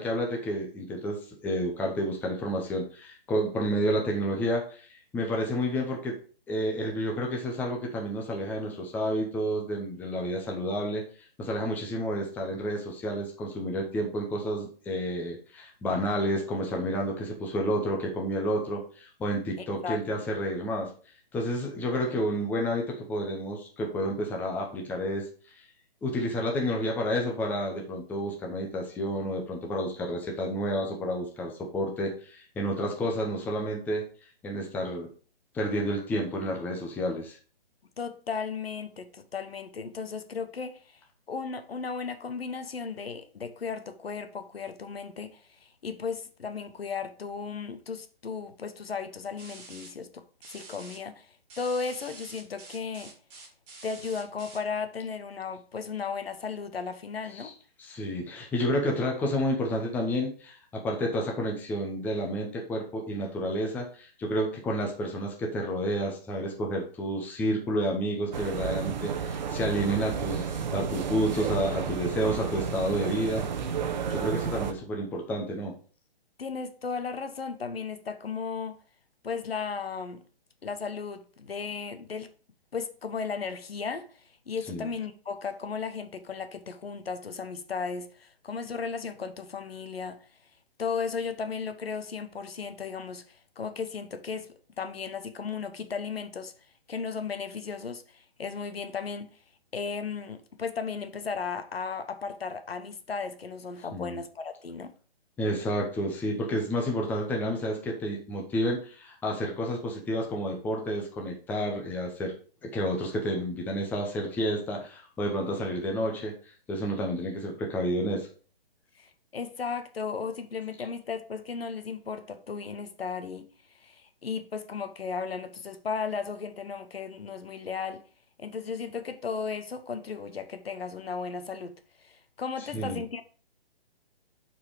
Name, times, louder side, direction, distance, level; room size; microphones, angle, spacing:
voice 1, 0.0-4.9 5.1-6.2 6.5-11.0 11.4-20.9 21.3-25.2 26.0-34.1 34.4-35.1 35.5-37.4 57.3-57.5 57.8-73.5 74.1-75.7 84.7-84.9 103.9-104.2 105.4-112.3 112.6-116.3 116.7-118.3 132.7-133.0, equal, 5° left, 0.8 m, -30 dB
voice 2, 19.6-20.0 38.0-41.0 41.3-50.2 50.5-53.1 53.8-57.5 76.4-78.8 79.2-80.2 80.6-82.3 82.7-90.2 90.8-94.5 94.8-96.5 96.9-99.3 99.7-104.9 119.0-123.5 123.8-128.0 128.4-131.7 132.0-133.2, left 5 dB, 75° left, 1.1 m, -35 dB
sound 1, 49.4-49.9 50.4-51.0 51.5-54.7, right 3 dB, 20° right, 2.4 m, -47 dB
sound 2, 68.3-74.7, right 6 dB, 45° right, 0.9 m, -32 dB
8.3 x 4.6 x 4.7 m
hypercardioid pair, 145°, 30 cm